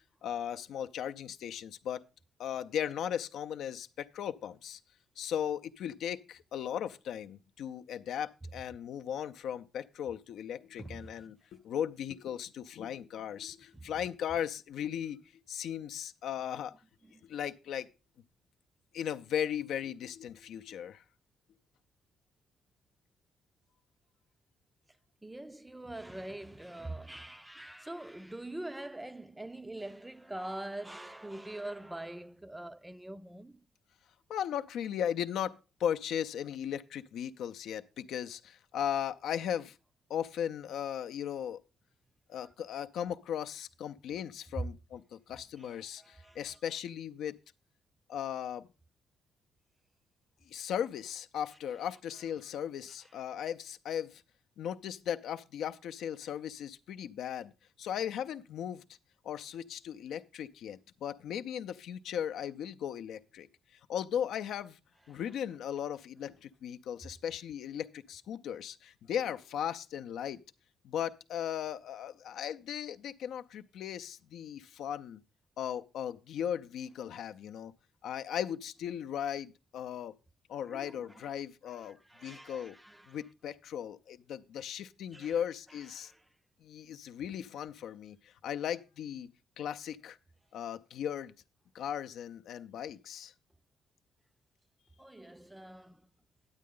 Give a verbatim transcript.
uh, small charging stations, but uh, they're not as common as petrol pumps. So it will take a lot of time to adapt and move on from petrol to electric, and, and road vehicles to flying cars. Flying cars really seems uh, like like in a very, very distant future. Yes, you are right. Uh, so, do you have an, any electric car, scooty, or bike uh, in your home? Well, not really. I did not purchase any electric vehicles yet because uh, I have often, uh, you know, uh, c- uh, come across complaints from, from the customers, especially with uh, service after after sale service. uh, i've s- i've noticed that after the after sale service is pretty bad, so I haven't moved or switched to electric yet, but maybe in the future I will go electric. Although I have ridden a lot of electric vehicles, especially electric scooters. They are fast and light, but uh, uh, I, they they cannot replace the fun uh, a geared vehicle have, you know. I, I would still ride uh, or ride or drive a vehicle with petrol. It- The the shifting gears is is really fun for me. I like the classic uh, geared cars and and bikes. Oh yes. Um,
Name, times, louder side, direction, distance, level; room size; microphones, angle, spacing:
voice 1, 0.2-2.0 2.4-4.8 5.2-15.2 15.5-16.7 17.2-17.9 18.9-21.0 34.3-35.5 35.8-39.8 40.1-41.6 42.3-47.3 48.1-48.7 50.5-54.2 54.6-57.5 57.8-58.8 59.2-63.5 63.9-64.8 65.1-70.4 70.8-75.2 75.6-77.7 78.0-80.1 80.5-82.8 83.1-86.1 86.6-89.3 89.6-90.2 90.5-91.3 91.7-93.3, left 9 dB, 75° left, 0.4 m, -37 dB
voice 2, 10.8-11.1 13.7-13.9 17.0-17.2 25.2-33.6 44.6-44.7 45.6-46.6 51.7-51.8 65.1-65.2 80.7-81.3 81.7-83.2 85.1-85.4 85.9-86.2 95.0-96.0, right 1 dB, 10° right, 0.4 m, -44 dB
9.6 x 8.4 x 3.7 m
cardioid pair, 90°, 0 cm